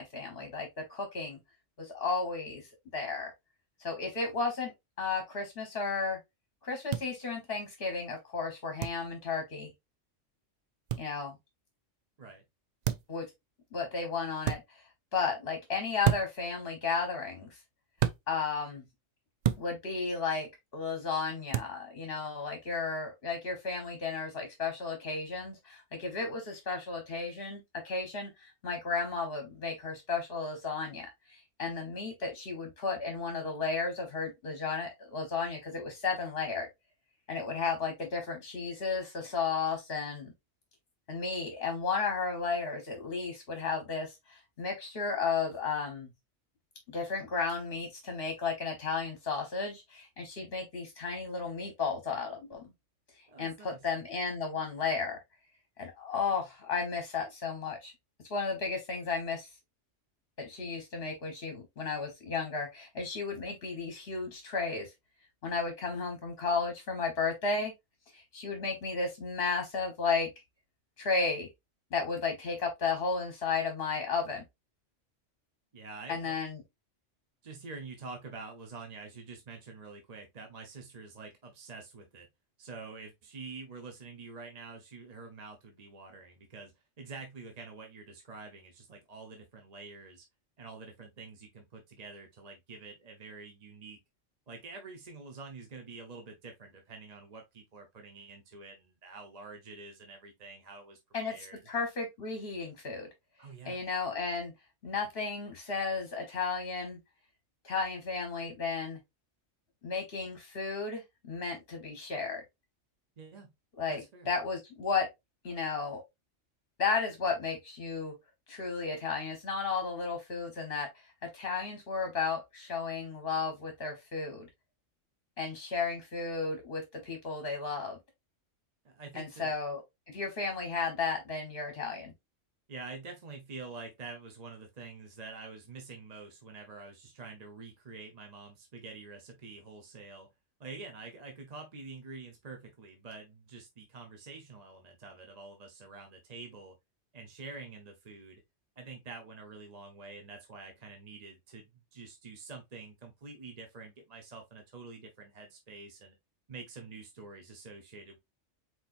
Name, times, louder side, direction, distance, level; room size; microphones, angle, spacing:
voice 1, 0.0-1.4 1.8-3.3 3.8-4.7 5.0-6.2 6.6-9.7 11.0-11.4 13.1-13.3 13.7-17.6 18.3-18.8 19.6-36.7 37.3-40.3 41.1-46.1 46.9-52.7 53.1-55.2 55.8-57.9 58.3-59.5 60.4-64.9 65.4-67.7 68.1-70.3 71.0-71.5 71.9-74.4 76.1-76.6 101.1-101.3 101.7-103.1 103.6-104.5 104.8-107.0 107.6-109.0 109.8-112.4 113.8-115.1 115.4-116.0 116.8-118.2 118.5-124.5 125.4-128.0 129.1-132.1, left 4 dB, 55° left, 1.2 m, -34 dB
sound 1, 6.9-7.1 8.8-9.0 10.9-11.1 12.8-13.2 14.4-14.6 16.0-16.4 18.0-18.2 19.4-19.7 21.5-21.7, right 10 dB, 70° right, 0.4 m, -29 dB
voice 2, 53.3-53.8 75.7-76.4 77.4-82.3 82.6-90.3 90.6-94.0 94.5-101.0 101.3-101.6 103.4-103.8 113.2-113.5 113.9-114.3 128.8-129.5 132.7-140.3 140.6-146.8 147.1-148.4 148.8-156.1 156.5-158.2, right 4 dB, 35° right, 0.9 m, -47 dB
4.3 x 4.3 x 2.4 m
omnidirectional pair, 1.3 m